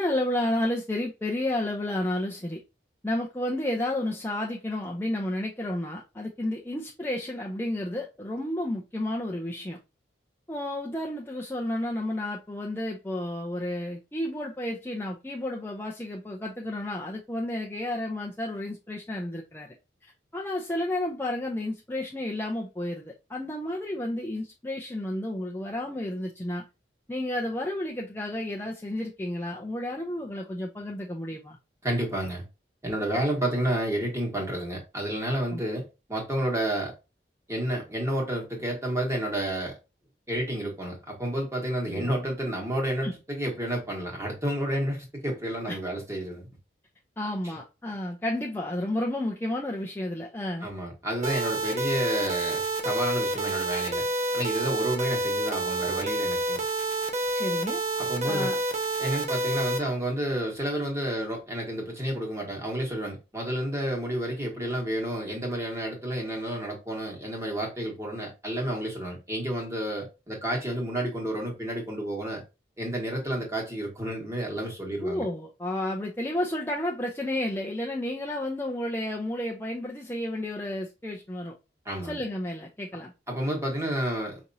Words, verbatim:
அளவுல ஆனாலும் சரி, பெரிய அளவுல ஆனாலும் சரி, நமக்கு வந்து ஏதாவது ஒண்ணு சாதிக்கணும் அப்படின்னு நம்ம நினைக்கிறோம்னா, அதுக்கு இந்த இன்ஸ்பிரேஷன் அப்படிங்கிறது ரொம்ப முக்கியமான ஒரு விஷயம். அ உதாரணத்துக்கு சொல்லணும்னா, நம்ம நான் இப்போ வந்து இப்போ ஒரு கீபோர்ட் பயிற்சி நான் கீபோர்டு இப்ப வாசிக்க இப்ப கத்துக்கிறேன்னா, அதுக்கு வந்து எனக்கு ஏ.ஆர். ரஹ்மான் சார் ஒரு இன்ஸ்பிரேஷனா இருந்திருக்கிறாரு. ஆனா, சில நேரம் பாருங்க அந்த இன்ஸ்பிரேஷனே இல்லாம போயிருது. அந்த மாதிரி வந்து இன்ஸ்பிரேஷன் வந்து உங்களுக்கு வராம இருந்துச்சுன்னா, நீங்க அத வரவழைக்கிறதுக்காக ஏதாவது செஞ்சிருக்கீங்களா? உங்களுடைய அனுபவங்கள கொஞ்சம் பகிர்ந்துக்க முடியுமா? கண்டிப்பாங்க. என்னோட வேலை பார்த்தீங்கன்னா, எடிட்டிங் பண்றதுங்க. அதனால வந்து மத்தவங்களோட எண்ண எண்ண ஓட்டத்துக்கு ஏத்த மாரி தான் என்னோட எடிட்டிங் இருக்குங்க. அப்பம்போது பார்த்தீங்கன்னா, அந்த எண்ணோட்டத்த நம்மளோட எண்ணோட்டத்துக்கு எப்படி வேணா பண்ணலாம். அடுத்தவங்களோட எண்ணோட்டத்துக்கு எப்படியெல்லாம் நம்ம வேலை செய்றது. ஆமா. ஆ கண்டிப்பா. அது ரொம்ப ரொம்ப முக்கியமான ஒரு விஷயம் இதுல. அ. ஆமாங்க. அதுதான் என்னோட பெரிய சவாலான விஷயம் என்னோட வேலையில. ஆனா இதுதான் ஒரு ஒரு முறையும் நான் செஞ்சு தான் ஆகணும். வேற வழி இல்ல எனக்கு. சரிங்க. ஆ. அப்பம்போது என்னன்னு பார்த்தீங்கன்னா வந்து, அவங்க வந்து சில பேர் வந்து ரொ எனக்கு இந்த பிரச்சனையே குடுக்க மாட்டாங்க. அவங்களே சொல்லுவாங்க. "முதல்லருந்து முடிவு வரைக்கும் எப்படியெல்லாம் வேணும், எந்த மாரியான இடத்துல என்னென்னலாம் நடக்கணும், எந்த மாரி வார்த்தைகள் போடணும்" எல்லாமே அவங்களே சொல்லுவாங்க. எங்க வந்து அந்த காட்சிய வந்து முன்னாடி கொண்டு வரணும், பின்னாடி கொண்டு போகணும், எந்த நிறத்துல அந்த காட்சி இருக்கணும்னு எல்லாமே ஓ! சொல்லிருவாங்க. அ அப்படி தெளிவா சொல்ட்டாங்கன்னா பிரச்சனையே இல்ல. இல்லன்னா நீங்களா வந்து உங்களுடைய மூளைய பயன்படுத்தி செய்ய வேண்டிய ஒரு சிச்சுவேஷன் வரும். ஆமாங்க. சொல்லுங்க மேல கேட்கலாம். அப்பம்போது பார்த்தீங்கன்னா,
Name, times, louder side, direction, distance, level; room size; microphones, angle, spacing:
voice 1, 0.0-2.6 3.0-9.8 10.5-19.7 20.0-26.6 27.1-31.6 35.5-35.6 41.9-42.1 43.0-43.1 45.7-45.8 47.2-50.7 57.3-57.8 58.3-58.6 75.0-81.5 82.0-83.1, left 1 dB, 10° left, 0.5 m, -31 dB
voice 2, 31.8-32.4 32.8-35.8 36.1-36.9 37.5-39.7 40.3-46.5 47.4-47.5 50.6-54.1 54.3-56.6 58.0-58.5 59.0-72.4 72.8-75.2 81.8-82.2 83.3-84.4, right 1 dB, 15° right, 1.5 m, -30 dB
sound 1, 51.2-59.8, right 2 dB, 40° right, 0.8 m, -28 dB
5.1 x 2.9 x 2.6 m
head